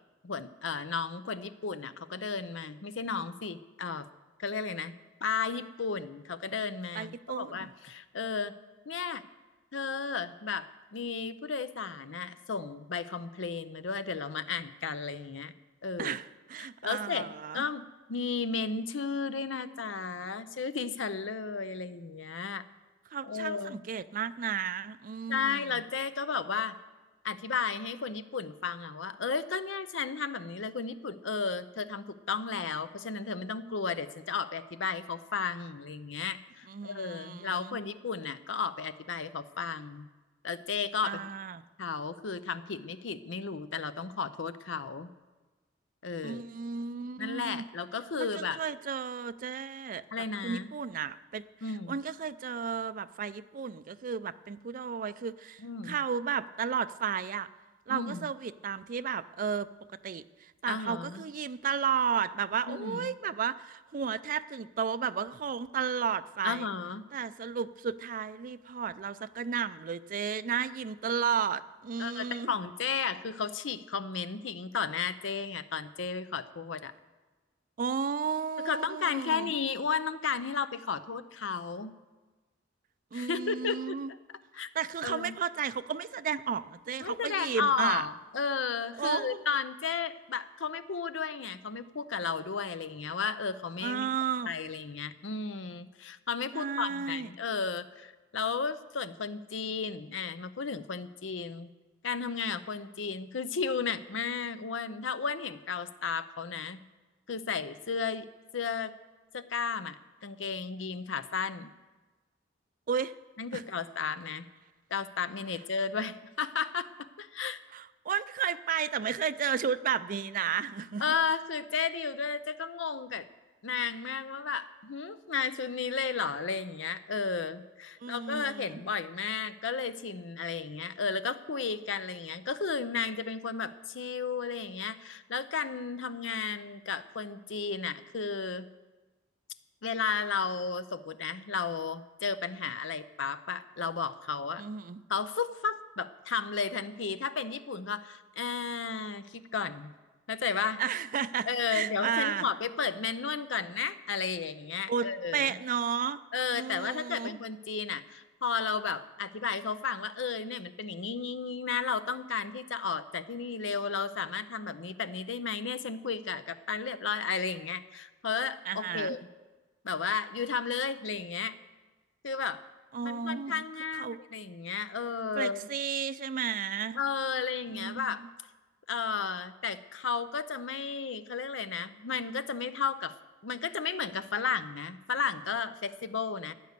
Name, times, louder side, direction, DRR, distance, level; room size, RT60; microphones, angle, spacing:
voice 1, 0.2-4.1 4.4-4.9 5.2-8.5 8.9-9.2 9.7-15.5 15.8-16.2 16.6-22.6 23.2-23.8 25.3-26.8 27.2-40.1 40.4-41.2 41.8-45.1 46.0-46.4 47.2-48.6 50.1-50.7 51.6-51.9 55.6-56.0 57.9-58.3 60.7-61.2 62.7-63.1 66.4-67.0 72.0-76.9 78.7-81.9 83.1-84.2 84.5-84.7 85.0-85.4 87.0-94.1 94.5-101.7 102.0-106.8 107.3-108.3 108.5-108.9 109.3-109.9 110.2-111.7 113.4-114.5 114.9-116.9 117.2-117.6 121.0-123.3 123.6-138.7 139.8-144.6 145.1-149.9 150.3-150.8 151.5-155.6 156.3-169.2 169.8-171.5 172.2-172.6 173.0-175.7 176.9-178.2 178.9-183.1 183.4-186.5, left 5 dB, 80° left, 13 dB, 0.6 m, -33 dB
voice 2, 6.9-7.7 16.0-17.6 23.1-25.8 36.7-37.8 41.0-41.6 46.2-47.7 48.2-50.0 50.4-51.4 51.9-57.5 57.9-59.7 60.0-66.7 67.1-72.5 77.8-79.5 83.1-84.1 84.6-88.1 89.0-89.4 93.8-94.5 96.5-97.3 112.9-113.1 113.5-113.6 117.7-121.0 128.0-128.8 144.6-145.0 150.8-152.5 154.9-156.2 156.5-157.4 168.7-169.2 172.9-173.6 173.9-174.2 175.3-177.0 177.7-178.2, right 7 dB, 45° right, 16 dB, 0.4 m, -33 dB
14.0 x 9.4 x 6.7 m, 1.2 s
head